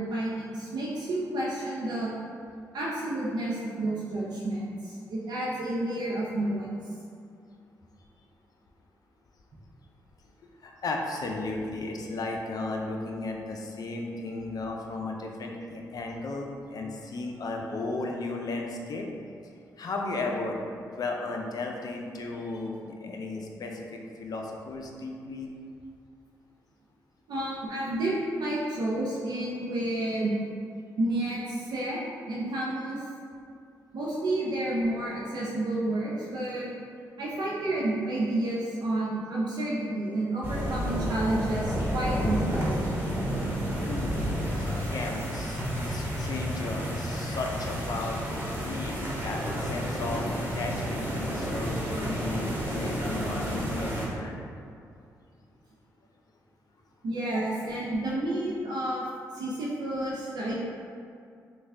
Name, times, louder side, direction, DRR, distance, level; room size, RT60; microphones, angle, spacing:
voice 1, 0.0-2.1 2.7-6.7 27.3-30.3 31.0-32.0 32.3-33.0 33.9-36.7 37.2-42.9 57.0-59.0 59.3-60.5, right 1 dB, 70° right, -6 dB, 0.6 m, -30 dB
voice 2, 10.6-19.1 19.8-20.6 21.0-25.5 37.4-37.5 43.8-54.5, left 3 dB, 60° left, 1 dB, 0.5 m, -35 dB
sound 1, 40.4-54.1, equal, 25° right, 1.1 m, -31 dB
3.2 x 2.3 x 3.6 m, 2.4 s
supercardioid pair, 50°, 7 cm